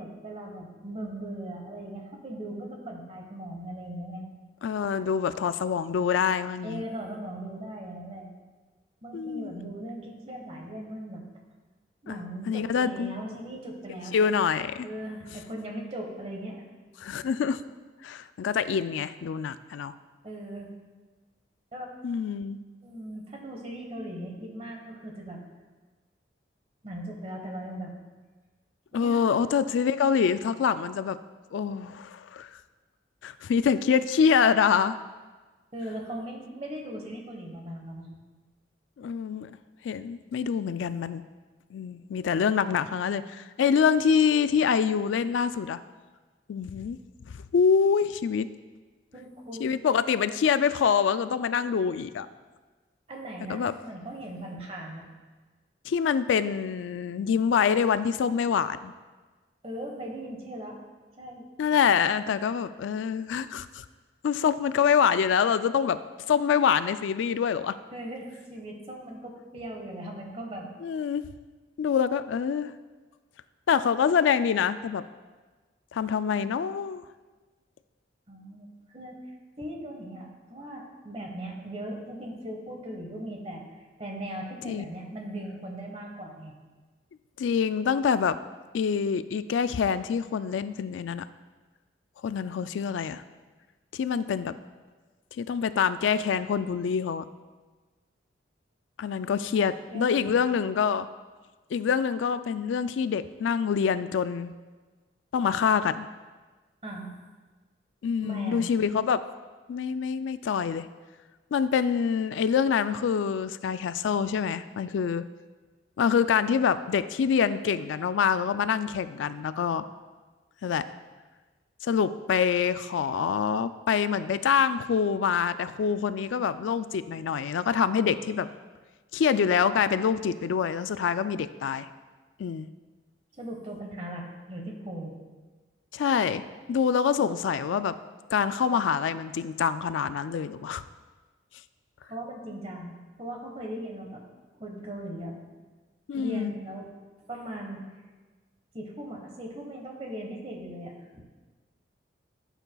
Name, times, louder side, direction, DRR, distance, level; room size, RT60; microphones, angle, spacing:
voice 1, 0.0-4.3 6.6-8.3 9.0-11.2 12.0-14.3 14.8-16.6 20.2-20.7 21.7-21.9 22.8-25.4 26.8-27.9 28.9-29.2 35.7-38.1 49.1-49.7 53.1-55.0 59.6-60.8 61.2-61.5 67.9-70.7 78.3-78.7 78.9-79.2 79.6-83.6 84.0-86.5 99.6-100.4 106.8-107.1 108.2-108.6 133.4-135.1 142.0-144.2 144.6-145.4 146.1-146.9 147.3-147.9 148.7-151.2, right 1 dB, 30° right, 1 dB, 1.2 m, -39 dB
voice 2, 4.6-6.8 9.1-9.5 12.1-12.2 12.5-13.1 14.1-14.9 17.0-17.6 18.0-19.9 22.0-22.6 28.9-31.2 31.5-32.5 33.2-34.9 39.0-39.6 39.8-41.2 41.7-45.8 46.5-47.0 47.5-48.5 49.6-52.3 53.5-53.7 55.9-58.9 61.6-63.8 64.2-66.0 66.3-67.7 70.8-71.2 71.8-72.7 73.7-75.0 75.9-77.0 84.6-84.8 87.4-88.4 88.7-91.3 92.2-93.2 93.9-94.5 95.4-97.3 99.0-101.1 101.7-104.5 105.3-106.1 108.0-109.2 109.7-110.9 111.5-115.2 116.0-119.9 120.6-120.8 121.8-128.5 129.1-131.9 132.4-132.7 135.9-136.4 136.7-137.9 138.3-140.8 146.1-146.5, left 7 dB, 85° left, 13 dB, 0.3 m, -25 dB
12.0 x 8.0 x 2.3 m, 1.3 s
head